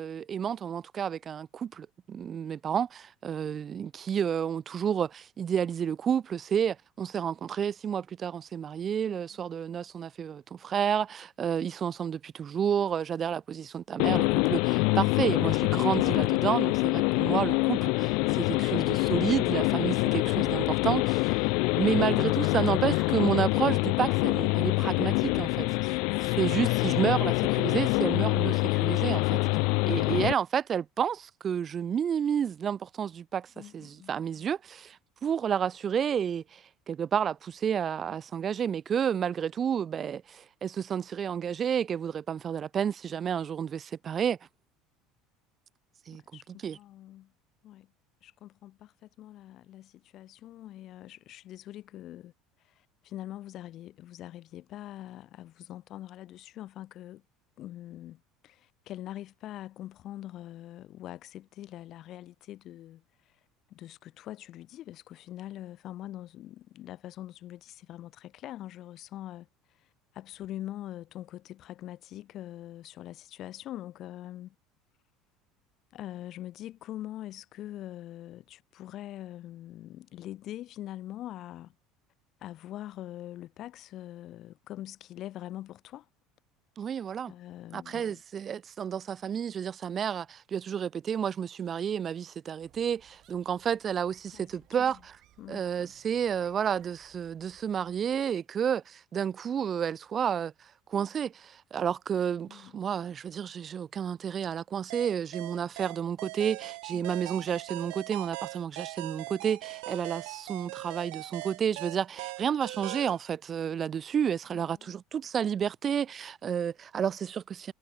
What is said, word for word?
heu, aimante, ou en tout cas avec un couple, mes parents, heu, qui, heu, ont toujours idéalisé le couple. C'est: on s'est rencontrés, six mois plus tard, on s'est mariés, le soir de noces, on a fait, heu, ton frère, heu, ils sont ensemble depuis toujours, heu, j'adhère à la position de ta mère, le couple parfait. Et moi, j'ai grandi là-dedans, donc c'est vrai que pour moi, le couple, c'est quelque chose de solide, la famille, c'est quelque chose d'important. Mais malgré tout, ça n'empêche que mon approche du Pacs, elle est elle est pragmatique, en fait. C'est juste si je meurs, la sécuriser, si elle meurt, me sécuriser, en fait. Et et elle, en fait, elle pense que je minimise l'importance du Pacs à ses enfin, à mes yeux, pour la rassurer et quelque part la pousser à à s'engager. Mais que malgré tout, beh, elle se sentirait engagée et qu'elle voudrait pas me faire de la peine si jamais un jour on devait se séparer. C'est Ouais, je compliqué. comprends, ouais, je comprends parfaitement la la situation et heu, je je suis désolée que finalement vous arriviez vous arriviez pas à à vous entendre là-dessus, enfin que, mmh, qu'elle n'arrive pas à comprendre, heu, ou à accepter la la réalité de de ce que toi tu lui dis. Parce qu'au final, heu, enfin moi dans la façon dont tu me le dis, c'est vraiment très clair, hein. Je ressens, heu, absolument, heu, ton côté pragmatique, heu, sur la situation donc hem Heu, je me dis comment est-ce que, heu, tu pourrais, hem, l'aider finalement à à voir, heu, le Pacs, heu, comme ce qu'il est vraiment pour toi? Oui, voilà. Après, Hem, c'est être dans dans sa famille, je veux dire, sa mère lui a toujours répété: «Moi, je me suis mariée et ma vie s'est arrêtée». Donc en fait, elle a aussi ouais, cette c'est dur. peur, Mmh. heu, c'est, heu, voilà, de se de se marier et que d'un coup, heu, elle soit, heu, coincée. Alors que pff, moi, je veux dire, j'ai j'ai aucun intérêt à la coincer, heu, j'ai mon affaire de mon côté, j'ai ma maison que j'ai achetée de mon côté, mon appartement que j'ai acheté de mon côté. Elle, elle a son travail de son côté. Je veux dire, rien ne va changer en fait, heu, là-dessus. Elle sera elle aura toujours toute sa liberté. Heu, alors c'est sûr que si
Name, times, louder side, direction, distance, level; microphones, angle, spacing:
voice 1, 0.0-21.3 21.8-26.0 26.2-29.4 29.9-44.4 46.1-46.2 46.5-46.8 86.8-87.3 87.7-95.2 95.5-100.5 100.9-117.7, right 8 dB, 30° right, 0.9 m, -31 dB
sound 1, 14.0-30.3, left 31 dB, 70° left, 0.4 m, -25 dB
voice 2, 25.5-26.4 29.7-30.2 33.6-34.1 46.1-47.3 47.6-47.9 48.2-52.3 52.6-57.2 57.6-63.3 63.7-69.5 69.8-69.9 70.1-74.6 75.9-81.7 82.4-86.1 87.3-88.2 94.3-94.5 94.8-95.0 95.4-95.7 102.5-102.8 106.9-107.6 114.5-114.9, left 13 dB, 45° left, 3.6 m, -43 dB
sound 2, 92.6-98.4, right 14 dB, 50° right, 5.3 m, -63 dB
sound 3, 104.9-113.2, right 27 dB, 85° right, 0.5 m, -40 dB
cardioid pair, 145°, 0 cm